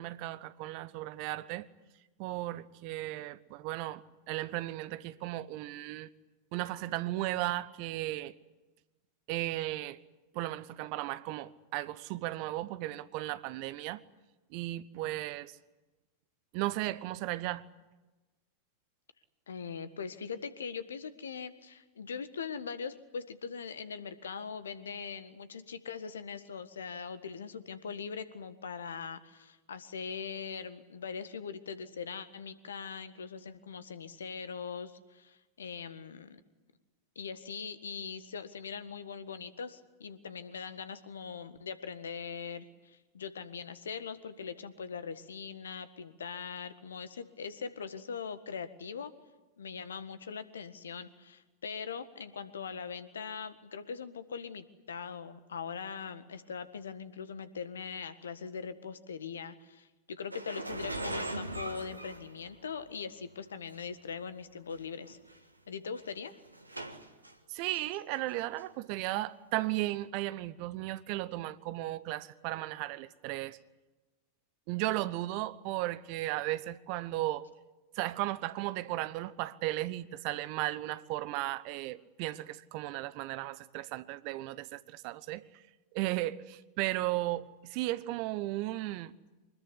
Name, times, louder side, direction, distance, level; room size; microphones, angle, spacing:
voice 1, 0.0-1.7 2.2-6.1 6.5-8.3 9.3-10.0 10.3-14.0 14.5-15.5 16.5-17.6 67.5-73.6 74.7-77.5 77.9-85.4 85.9-89.1, right 16 dB, 45° right, 1.0 m, -35 dB
voice 2, 19.5-36.4 37.1-49.1 49.6-65.2 65.7-66.3, left 6 dB, 70° left, 1.7 m, -41 dB
sound 1, 60.3-62.9 63.7-63.8 64.7-64.8 65.1-65.4 66.0-67.3 67.7-68.3 68.6-68.7 69.9-70.0, right 1 dB, 85° right, 1.6 m, -40 dB
24.5 x 21.0 x 9.9 m
figure-of-eight pair, 90°, 0 cm